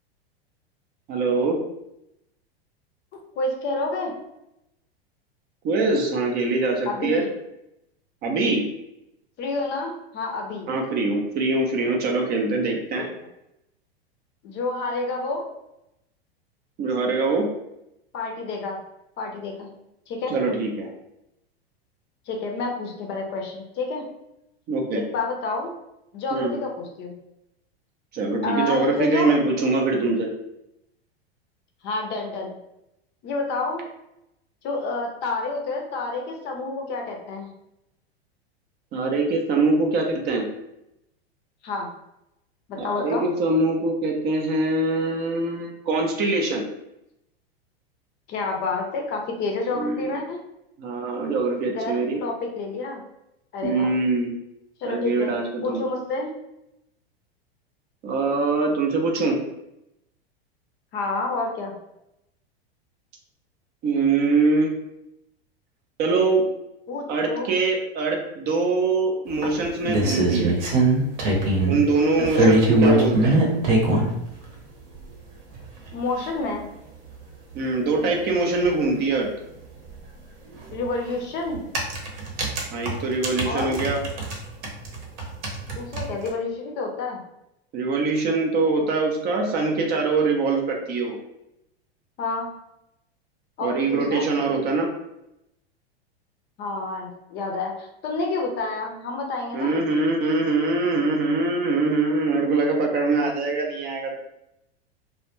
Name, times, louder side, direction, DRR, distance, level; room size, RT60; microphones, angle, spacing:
voice 1, 1.1-1.6 5.6-7.2 8.2-8.7 10.7-13.1 16.8-17.5 20.3-20.9 24.7-25.0 26.3-26.6 28.1-30.3 38.9-40.4 42.8-46.6 49.7-50.1 50.8-52.2 53.6-54.3 54.8-55.8 58.0-59.4 63.8-64.7 66.0-66.4 67.1-70.6 71.7-73.4 77.5-79.3 82.7-84.0 87.7-91.2 93.6-94.9 99.5-104.2, right 3 dB, 30° right, 1 dB, 0.5 m, -23 dB
voice 2, 3.3-4.1 6.9-7.3 9.4-10.7 13.0-13.1 14.4-15.4 18.1-18.8 19.2-19.7 20.1-20.3 22.3-24.0 24.9-25.7 26.1-27.1 28.4-29.3 31.8-32.5 33.2-33.8 34.6-37.5 41.6-41.9 42.7-43.3 48.3-50.4 51.6-53.0 53.5-53.9 54.8-55.3 55.6-56.3 60.9-61.8 66.9-67.5 72.2-72.5 75.9-76.7 80.7-81.7 83.5-83.8 85.7-87.2 92.2-92.5 93.6-94.3 96.6-99.8, left 3 dB, 35° left, 2 dB, 0.6 m, -29 dB
sound 1, 69.4-71.8 72.2-74.1 75.0-75.1 75.5-75.6 75.9-76.0 76.2-76.3 78.3-78.4 78.6-78.7 80.7-80.9 81.5-84.4 84.6-86.3, right 2 dB, 60° right, 0.9 m, -21 dB
2.2 x 2.1 x 3.0 m, 0.85 s
hypercardioid pair, 105°, 31 cm